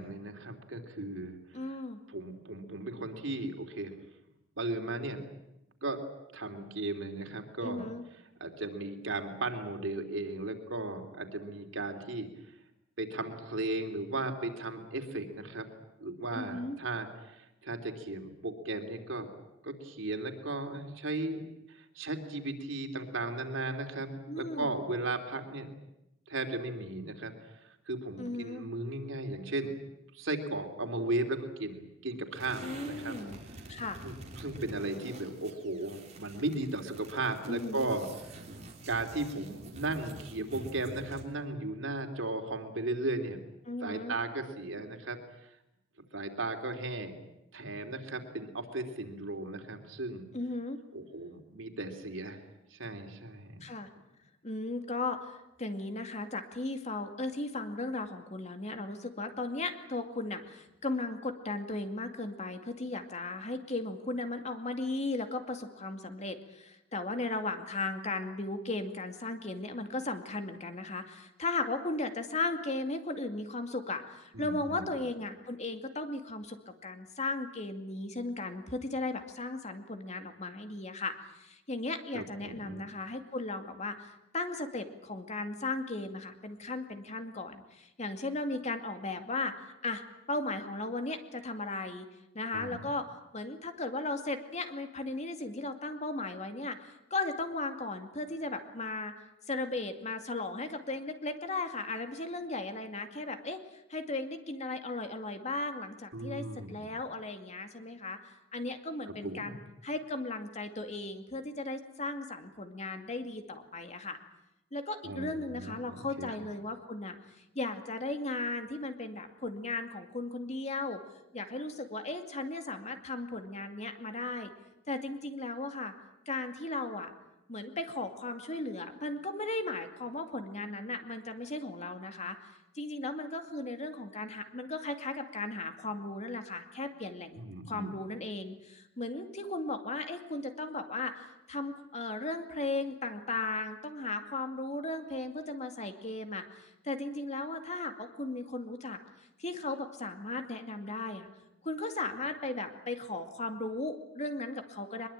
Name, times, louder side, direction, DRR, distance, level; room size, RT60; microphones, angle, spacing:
voice 1, 0.0-1.4 2.1-3.9 4.6-5.2 5.8-6.0 6.3-7.9 8.4-12.3 13.0-15.7 16.0-19.3 19.6-25.7 26.3-27.3 27.9-29.7 30.1-33.2 34.0-38.5 38.9-43.4 43.8-45.2 46.1-47.2 47.5-50.3 50.9-52.4 52.7-53.7 74.3-74.9 82.1-82.9 92.5-92.9 106.1-106.9 109.1-109.6 115.0-116.3 137.4-137.9, right 2 dB, 90° right, 5 dB, 3.1 m, -36 dB
voice 2, 1.5-2.0 7.6-8.1 16.3-16.8 24.3-24.7 28.2-28.7 32.6-33.4 33.7-34.0 37.5-37.9 43.7-44.2 50.3-50.8 53.6-53.9 54.4-89.5 89.8-90.0 90.3-92.1 92.3-93.1 93.3-108.2 108.5-114.2 114.7-117.2 117.5-121.0 121.3-124.5 124.9-125.9 126.3-127.1 127.5-132.4 132.8-137.4 137.7-149.0 149.4-151.3 151.6-155.1, left 2 dB, 35° left, 7 dB, 2.3 m, -36 dB
sound 1, 32.3-41.4, right 1 dB, 35° right, 3.7 m, -47 dB
23.0 x 22.0 x 9.0 m, 0.88 s
head